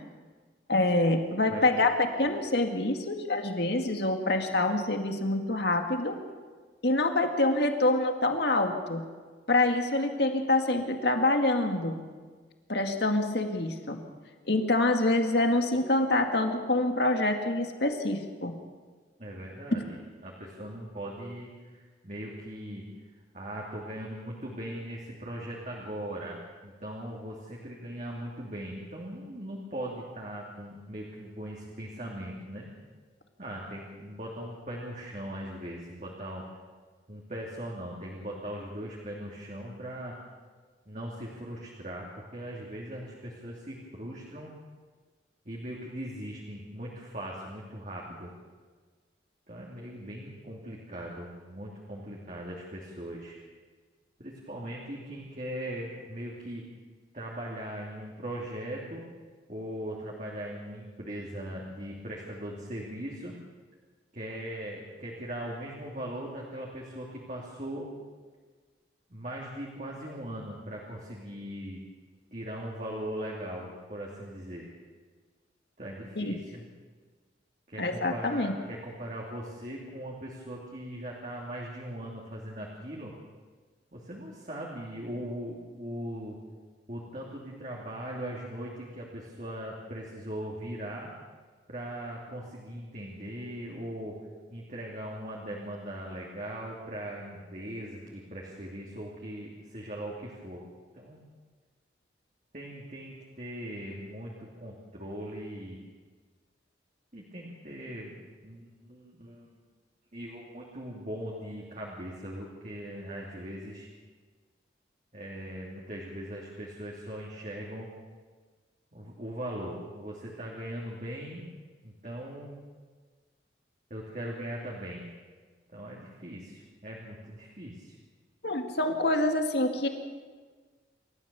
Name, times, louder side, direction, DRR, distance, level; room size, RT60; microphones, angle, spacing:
voice 1, 0.7-6.2 6.8-9.0 9.5-12.0 12.7-14.0 14.5-18.6 76.2-76.4 77.8-78.5 128.4-129.9, left 2 dB, 60° left, 4 dB, 2.1 m, -26 dB
voice 2, 19.2-22.9 23.3-32.7 33.4-36.5 37.1-40.2 40.9-44.5 45.4-48.3 49.5-53.4 54.2-56.6 57.1-59.1 59.5-63.3 64.1-67.9 69.1-71.8 72.3-74.7 75.8-76.6 77.7-83.1 83.9-86.4 86.9-91.1 91.7-94.1 94.5-100.6 100.9-101.2 102.5-105.8 107.1-108.1 108.4-109.5 110.1-113.9 115.1-117.9 118.9-121.4 121.8-122.6 123.9-125.1 125.7-128.0, right 1 dB, 40° right, -3 dB, 2.9 m, -39 dB
28.0 x 14.0 x 7.1 m, 1.5 s
head